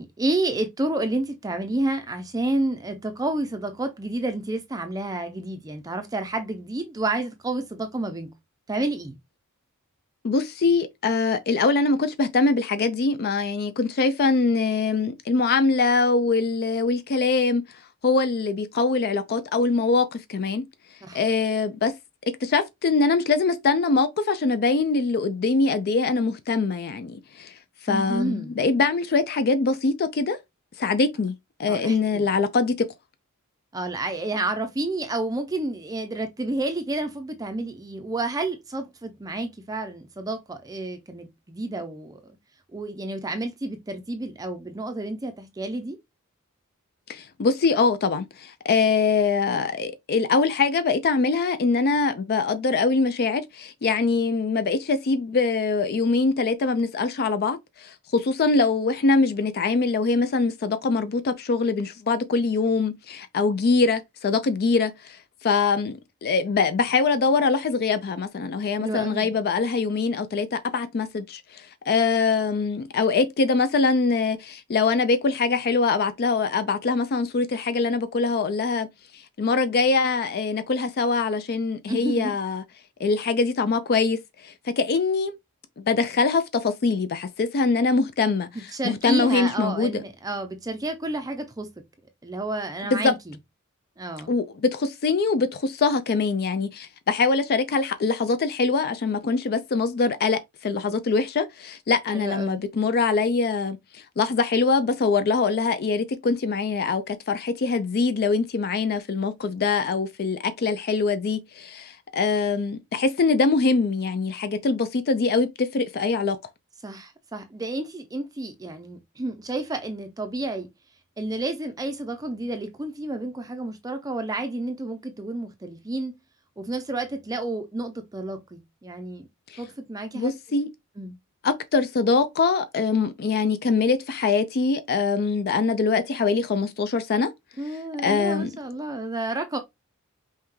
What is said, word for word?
إيه الطرق اللي أنتِ بتعمليها عشان تقوّي صداقات جديدة اللي أنتِ لسه عاملاها جديد، يعني اتعرفتِ على حد جديد وعايزة تقوّي الصداقة ما بينكم، بتعملي إيه؟ بُصّي، آآ الأول أنا ما كنتش باهتم بالحاجات دي، ما يعني كنت شايفة إن آمم المعاملة وال والكلام هو اللي بيقوي العلاقات أو المواقف كمان، صح. آآ بس اكتشفت إن أنا مش لازم أستنى موقف عشان أبيّن للي قدّامي قد إيه أنا مهتمة يعني، اهم. فبقيت باعمل شوية حاجات بسيطة كده ساعدتني آه، آآ إن احكي لي. العلاقات دي تقوى. آه، لأ يعني عرّفيني أو ممكن يعني رتّبيها لي كده المفروض بتعملي إيه، وهل صادفت معاكِ فعلًا صداقة آآ كانت جديدة و ويعني واتعاملتِ بالترتيب ال أو بالنُقط اللي أنتِ هتحكيها لي دي؟ بُصّي، آه طبعًا. آآ الأول حاجة بقيت أعملها إن أنا باقدّر أوي المشاعر، يعني ما بقيتش أسيب يومين، تلاتة ما بنسألش على بعض، خصوصًا لو إحنا مش بنتعامل لو هي مثلًا مش صداقة مربوطة بشغل بنشوف بعض كل يوم أو جيرة، صداقة جيرة، فآمم ب باحاول أدوّر ألاحظ غيابها مثلًا، لو هي حلو مثلًا أوي. غايبة بقى لها يومين أو تلاتة أبعت message. آمم أوقات كده مثلًا لو أنا باكل حاجة حلوة أبعت لها أبعت لها مثلًا صورة الحاجة اللي أنا باكلها وأقول لها المرّة الجاية آآ ناكلها سوا علشان هي الحاجة دي طعمها كويس، فكأني بادخّلها في تفاصيلي، باحسّسها إن أنا مهتمة، مهتمة وهي بتشاركيها مش آه، إن موجودة. آه، بتشاركيها كل حاجة تخُصِّك، اللي هو أنا معاكِ. بالضبط. آه. وبتخصّني وبتخصّها كمان، يعني باحاول أشاركها الح اللحظات الحلوة عشان ما أكونش بس مصدر قلق في اللحظات الوحشة، لأ أنا حلو لمّا أوي. بتمُر عليَّ لحظة حلوة باصوّر لها أقول لها يا ريتِك كنتِ معانا، أو كانت فرحتي هتزيد لو أنتِ معانا في الموقف ده أو في الأكلة الحلوة دي، آمم، باحس إن ده مهم، يعني الحاجات البسيطة دي أوي بتفرق في أي علاقة. صح، صح. ده أنتِ أنتِ يعني شايفة إن طبيعي إن لازم أي صداقة جديدة اللي يكون في ما بينكم حاجة مشتركة والّا عادي إن أنتم ممكن تكونوا مختلفين وفي نفس الوقت تلاقوا نقطة تلاقي؟ يعني صادفت معاكِ حاجة زي كده؟ بُصّي، إمم. أكتر صداقة آمم، يعني كمّلت في حياتي آمم، بقى لنا دلوقتي حوالي خمستاشر سَنة. آه، ما آمم شاء الله ده رقم.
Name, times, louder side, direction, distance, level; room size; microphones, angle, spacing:
voice 1, 0.0-8.3 8.7-9.2 21.0-21.2 27.9-28.6 31.7-32.3 33.7-42.2 42.7-46.0 68.8-69.4 81.9-82.4 88.5-91.7 92.2-93.4 94.0-94.3 102.1-102.7 116.8-120.7 121.2-126.2 126.6-129.3 129.6-130.3 131.0-131.1 137.6-139.6, right 2 dB, 15° right, 0.5 m, -30 dB
voice 2, 10.2-17.6 18.0-20.6 21.1-21.9 22.4-27.5 27.8-30.4 30.8-32.9 47.1-65.2 65.4-78.9 79.4-82.6 83.0-85.4 85.8-88.5 88.8-90.0 92.9-93.1 94.3-116.4 129.5-129.6 130.1-130.7 131.4-137.3 138.0-138.5, left 4 dB, 45° left, 0.4 m, -23 dB
5.6 x 2.2 x 3.1 m
head